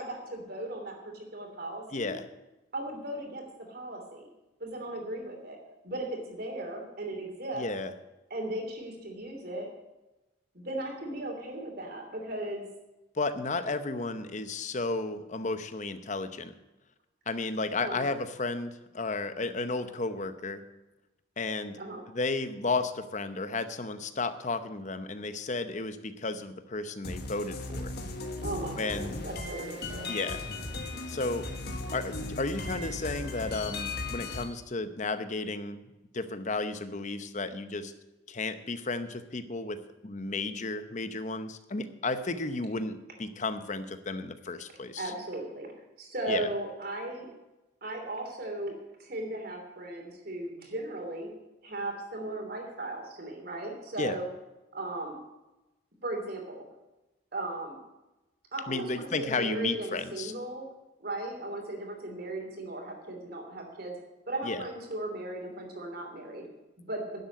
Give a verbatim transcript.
got to vote on that particular policy, yeah, I would vote against the policy because I don't agree with it. But if it's there and it exists, yeah, and they choose to use it, then I can be okay with that because. But not everyone is so emotionally intelligent. I mean, like I, I have a friend or a, an old coworker, and uh-huh. they lost a friend or had someone stop talking to them, and they said it was because of the person they voted for. Oh, and yeah, so are are you kind of saying that um, when it comes to navigating different values or beliefs, that you just can't be friends with people with major major ones? I mean, I figure you wouldn't become friends with them in the first place. Absolutely. So yeah. I I also tend to have friends who generally have similar lifestyles to me, right? So, yeah. um, for example, um, I mean, they think how you meet friends, single, right? I want to say the difference in married and single, or have kids and don't have kids. But I have yeah. friends who are married and friends who are not married. But the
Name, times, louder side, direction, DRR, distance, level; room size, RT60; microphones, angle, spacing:
voice 1, 0.0-2.2 2.7-4.2 4.6-5.6 5.8-7.7 8.3-9.7 10.5-12.7 17.8-18.0 21.8-22.0 28.4-30.1 45.0-47.3 47.8-51.3 51.6-54.3 54.7-55.2 56.0-56.6 57.3-57.8 58.5-60.6 61.0-63.9 64.3-66.4 66.9-67.0, right 1 dB, 50° right, 2 dB, 3.0 m, -37 dB
voice 2, 1.9-2.3 7.6-7.9 13.1-16.6 17.3-20.6 21.4-21.8 22.1-27.9 28.8-29.2 30.1-30.4 31.1-31.5 31.9-35.8 36.1-37.9 38.3-45.1 46.3-46.5 54.0-54.2 58.7-60.3 64.4-64.6, left 3 dB, 40° left, 11 dB, 0.8 m, -33 dB
sound 1, 27.0-34.4, left 2 dB, 55° left, 1.5 m, -37 dB
11.0 x 7.7 x 8.4 m, 1.0 s
head